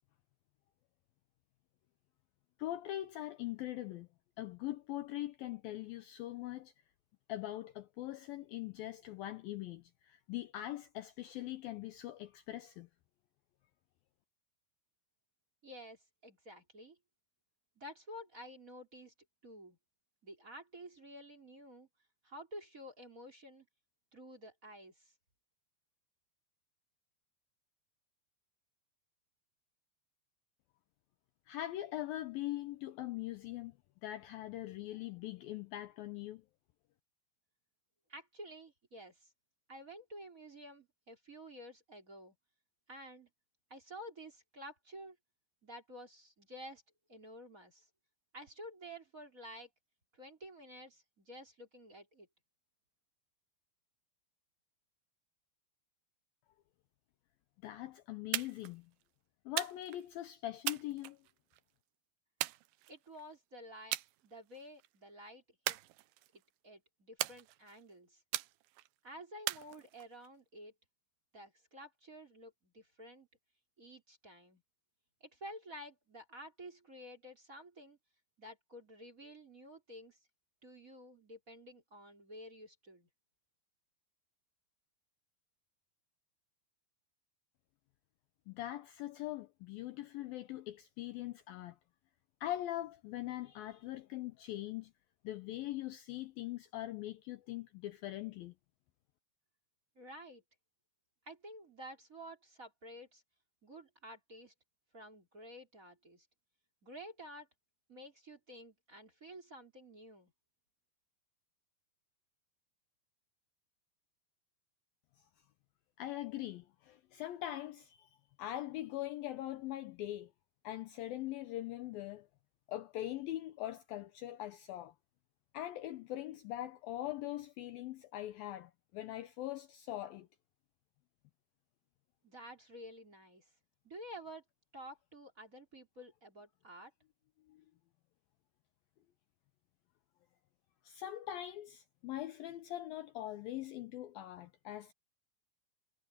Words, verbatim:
Portraits are incredible. A good portrait can tell you so much about a person in just one image. The eyes, especially, can be so expressive. Yes, exactly. That's what I noticed too. The artist really knew how to show emotion through the eyes. Have you ever been to a museum that had a really big impact on you? Actually, yes. I went to a museum a few years ago and I saw this sculpture that was just enormous. I stood there for like twenty minutes just looking at it. That's amazing. What made it so special to you? It was the light, the way the light hit it at different angles. As I moved around it, the sculpture looked different each time. It felt like the artist created something that could reveal new things to you depending on where you stood. That's such a beautiful way to experience art. I love when an artwork can change the way you see things or make you think differently. Right. I think that's what separates good artist from great artist. Great art makes you think and feel something new. I agree. Sometimes I'll be going about my day and suddenly remember a painting or sculpture I saw, and it brings back all those feelings I had when I first saw it. That's really nice. Do you ever talk to other people about art? Sometimes my friends are not always into art as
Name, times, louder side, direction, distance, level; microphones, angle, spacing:
voice 1, 2.6-4.1 4.4-6.7 7.3-12.9 31.5-33.8 34.0-36.4 57.6-58.9 59.5-61.2 88.5-91.8 92.4-94.9 95.2-98.5 116.0-118.1 118.4-120.3 120.6-122.3 122.7-124.9 125.5-130.3 137.5-137.6 140.8-144.9, left 14 dB, 75° left, 2.3 m, -42 dB
voice 2, 15.6-17.0 17.8-19.1 19.4-19.8 20.2-21.9 22.2-23.7 24.1-25.1 38.1-39.3 39.7-42.4 42.9-43.3 43.7-45.2 45.6-46.8 47.1-47.9 48.3-49.7 50.1-52.3 62.9-64.0 64.2-65.8 66.3-68.2 69.0-70.7 71.3-73.3 73.8-74.6 75.2-78.0 78.4-80.2 80.6-83.1 100.0-100.4 101.3-103.2 103.6-104.5 104.9-106.3 106.8-107.5 107.9-110.3 132.2-133.5 133.8-134.4 134.7-136.9, equal, 20° right, 3.7 m, -51 dB
sound 1, 58.3-58.7 59.6-60.0 60.7-61.6 62.4-63.2 63.9-64.1 64.5-64.9 65.7-66.4 67.2-67.8 68.3-68.9 69.5-70.3, right 17 dB, 80° right, 2.2 m, -39 dB
omnidirectional pair, 4.8 m